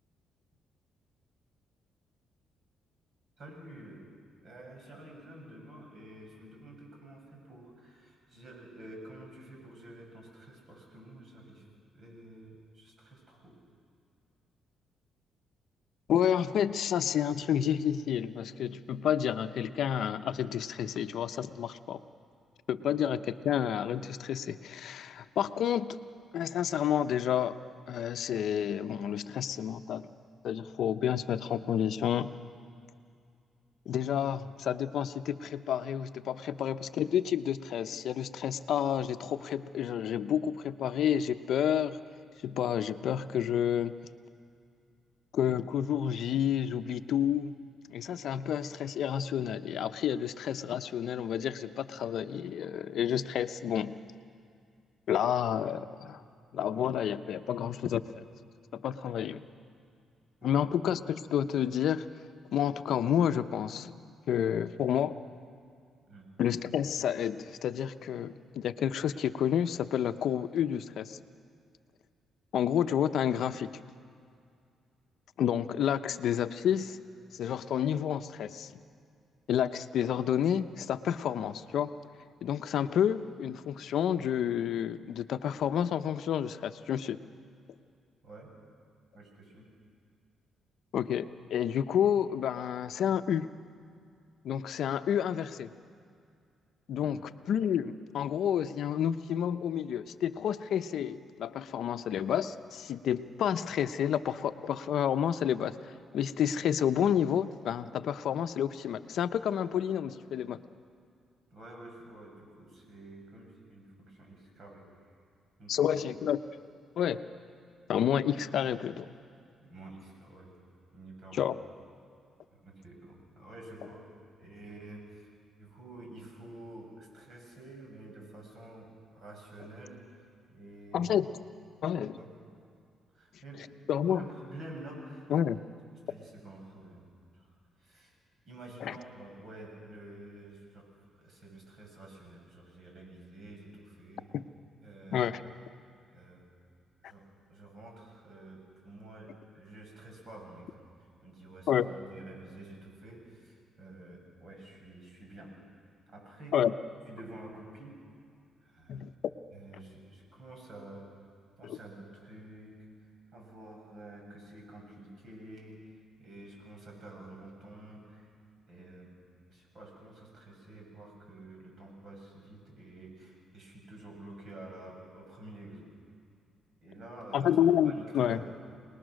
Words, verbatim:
Salut, euh, j'arrive là demain et je me demandais comment on fait pour gérer, euh, comment tu fais pour gérer ton stress parce que moi j'arrive, euh, je stresse trop. Ouais, en fait, ça, c'est un truc difficile parce que tu peux pas dire à quelqu'un arrête de stresser, tu vois, ça, ça marche pas. Tu peux pas dire à quelqu'un arrête de stresser. Par contre, euh, sincèrement, déjà, euh, c'est bon, le stress, c'est mental. C'est-à-dire qu'il faut bien se mettre en condition. Déjà, ça dépend si tu es préparé ou si t'es pas préparé parce qu'il y a deux types de stress. Il y a le stress, ah, j'ai trop pré- j'ai beaucoup préparé, j'ai peur, je sais pas, j'ai peur que je que, qu'au jour J, j'oublie tout. Et ça, c'est un peu un stress irrationnel. Et après, il y a le stress rationnel, on va dire que j'ai pas travaillé euh, et je stresse. Bon, là, euh, là voilà, il n'y a, il y a pas grand-chose à faire. Tu n'as pas travaillé. Mais en tout cas, ce que je dois te dire, moi, en tout cas, moi, je pense que pour moi, le stress, ça aide. C'est-à-dire qu'il y a quelque chose qui est connu, ça s'appelle la courbe U du stress. En gros, tu vois, tu as un graphique. Donc, l'axe des abscisses, c'est genre ton niveau en stress. Et l'axe des ordonnées, c'est ta performance, tu vois. Et donc, c'est un peu une fonction du, de ta performance en fonction du stress. Tu me suis? Ouais, ouais, je te suis. Ok. Et du coup, ben, c'est un U. Donc, c'est un U inversé. Donc, plus, en gros, il y a un optimum au milieu. Si tu es trop stressé, la performance, elle est basse. Si tu n'es pas stressé, la perfor- performance, elle est basse. Mais si tu es stressé au bon niveau, ben, ta performance, elle est optimale. C'est un peu comme un polynôme si tu fais des maths. Ouais, ouais, je vois, du coup, c'est comme une fonction x carré. Donc, Ça, ouais, c'est exact. Ouais. Enfin, moins x carré plutôt. moins x carré, ouais. Une Tu hyperbole. vois. Ok, oh, ouais, je vois. Et du coup, il faut stresser, mais de façon rationnelle. En Et fait, ouais. ouais. Mais Alors moi, le problème là, ouais. je te dis, c'est quoi le problème? Imaginons, euh, ouais, le, genre, c'est le stress rationnel. Genre, j'ai révisé, j'ai tout fait. Ouais. euh, euh, genre, je rentre, euh, pour moi, je stresse pas avant l'examen. Je me dis, ouais, c'est bon, Ouais. j'ai révisé, j'ai tout fait. Euh, ouais, je suis, je suis bien. Après, Ouais. je suis devant la copie. euh, je, je commence à penser à d'autres trucs, à voir euh, que c'est compliqué, et je commence à perdre mon temps. Et euh, je sais pas, je commence à stresser, voir que le temps passe vite et, et je suis toujours bloqué à la, au premier exo. Et là, En fait, euh, je ouais. panique Ouais. total.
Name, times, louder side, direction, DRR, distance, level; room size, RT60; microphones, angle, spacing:
voice 1, 3.4-4.0 4.4-11.7 11.9-13.6 22.8-23.0 60.4-60.7 66.1-66.3 88.2-88.5 89.1-89.7 97.0-97.2 111.5-115.1 115.6-115.9 119.6-120.5 120.9-121.5 122.5-124.1 124.4-125.3 125.6-130.0 130.5-131.1 132.2-132.3 133.1-135.3 136.1-137.1 137.3-138.2 138.4-144.3 144.8-145.4 146.1-146.5 147.0-155.5 156.1-156.6 157.1-158.0 158.6-159.0 159.5-161.2 161.6-162.7 163.0-165.8 166.2-168.3 168.7-169.1 169.5-175.9 176.8-177.6 177.8-178.4, right 1 dB, 50° right, 0 dB, 7.3 m, -49 dB
voice 2, 16.1-22.0 22.7-26.0 26.3-27.6 27.9-30.1 30.4-32.3 33.9-42.0 42.4-44.0 45.3-47.6 47.9-54.0 55.1-56.2 56.5-58.0 58.7-59.4 60.4-62.1 62.5-63.9 64.3-65.2 66.4-71.2 72.5-73.8 75.4-77.0 77.3-78.7 79.5-81.9 82.4-87.2 90.9-93.5 94.4-95.7 96.9-110.6 115.7-116.6 117.0-117.3 117.9-119.1 121.3-121.6 130.9-131.3 131.8-132.2 133.9-134.2 135.3-135.6 138.8-138.9 144.3-144.4 145.1-145.4 151.7-151.9 156.5-156.7 158.9-159.1 161.6-161.8 177.3-178.4, left 9 dB, 70° left, 10 dB, 0.7 m, -30 dB
27.0 x 19.5 x 6.4 m, 2.3 s
cardioid pair, 90°, 0 cm